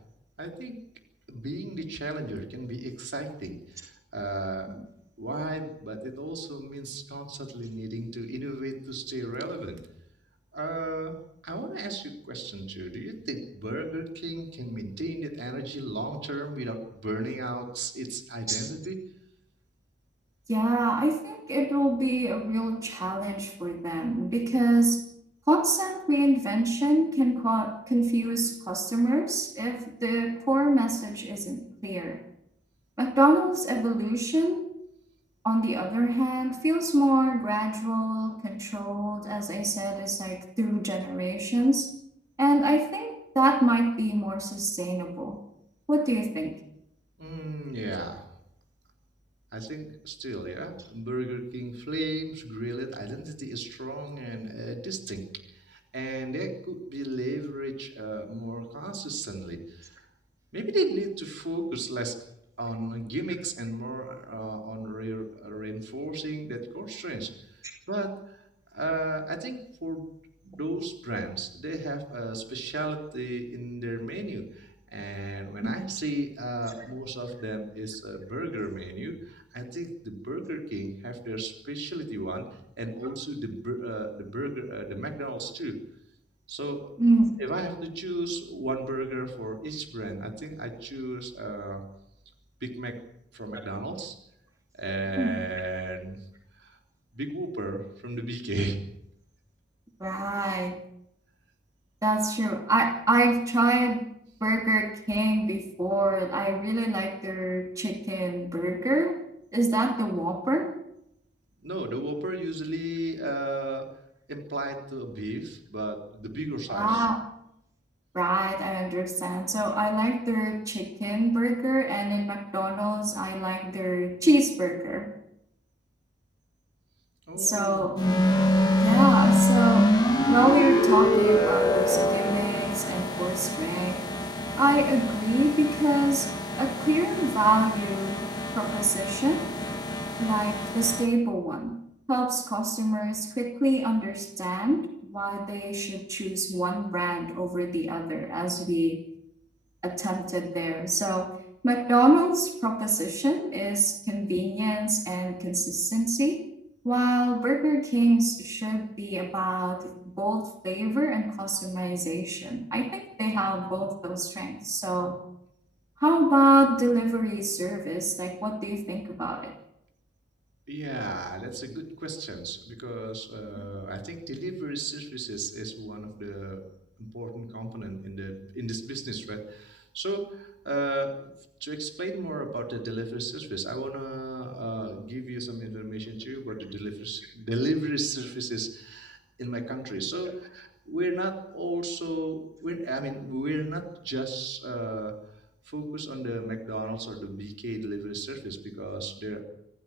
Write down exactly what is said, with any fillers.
I think being the challenger can be exciting. Uh, why? But it also means constantly needing to innovate to stay relevant. Uh, I want to ask you a question too. Do you think Burger King can maintain that energy long term without burning out its identity? Yeah, I think it will be a real challenge for them because constant reinvention can co- confuse customers if the core message isn't clear. McDonald's evolution, on the other hand, feels more gradual, controlled, as I said, it's like through generations. And I think that might be more sustainable. What do you think? Mm, yeah, I think still, yeah. Burger King Flames grilled identity is strong and uh, distinct, and they could be leveraged uh, more consistently. Maybe they need to focus less on gimmicks and more uh, on re- reinforcing that core strength. But uh, I think for those brands, they have a specialty in their menu. And when I see uh, most of them is a burger menu, I think the Burger King have their specialty one, and also the bur- uh, the burger uh, the McDonald's too. So if I have to choose one burger for each brand, I think I choose uh, Big Mac from McDonald's and Big Whopper from the B K. Right. That's true. I I've tried Burger King before. And I really like their chicken burger. Is that the Whopper? No, the Whopper usually uh, implied to a beef, but the bigger size. Ah, right. I understand. So I like their chicken burger, and in McDonald's, I like their cheeseburger. Oh, So yeah. So while we were talking about those gimmicks and core strength, I agree because a clear value proposition like the stable one, helps customers quickly understand why they should choose one brand over the other, as we attempted there. So, McDonald's proposition is convenience and consistency, while Burger King's should be about both flavor and customization. I think they have both those strengths. So, how about delivery service? Like, what do you think about it? yeah, that's a good question because uh, I think delivery services is one of the important component in the in this business, right? So, uh, to explain more about the delivery service, I wanna uh, give you some information too about the delivery delivery services in my country. So, we're not also we're, I mean we're not just uh, focused on the McDonald's or the B K delivery service because there.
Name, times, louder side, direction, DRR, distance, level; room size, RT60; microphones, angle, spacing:
voice 1, 0.4-0.8 1.3-4.7 5.2-9.8 10.5-19.0 47.2-48.2 49.5-59.9 60.5-62.1 62.6-67.3 67.9-68.4 68.7-70.1 70.4-82.4 82.8-85.7 86.5-86.9 87.4-91.8 92.6-92.9 93.3-94.1 94.8-96.2 96.6-96.8 97.1-98.8 111.6-113.9 114.3-117.1 127.3-127.9 170.7-176.6 177.0-181.3 181.6-195.1 195.7-199.4, right 2 dB, 75° right, 3 dB, 3.8 m, -34 dB
voice 2, 20.5-25.0 25.5-32.2 33.0-34.7 35.4-41.9 42.4-45.4 45.9-46.5 75.6-75.7 87.0-87.3 95.2-95.4 100.0-100.8 102.0-104.0 104.4-109.1 109.5-110.7 116.7-117.2 118.1-125.1 127.4-128.0 128.7-129.9 130.3-134.0 134.6-136.3 136.6-138.2 138.6-139.4 140.2-141.7 142.1-149.0 149.8-151.3 151.6-156.4 156.8-165.2 166.0-169.5, right 1 dB, 20° right, 3 dB, 2.7 m, -26 dB
sound 1, 128.0-141.1, left 1 dB, 25° left, 2.0 m, -25 dB
26.0 x 16.0 x 7.5 m, 0.81 s
head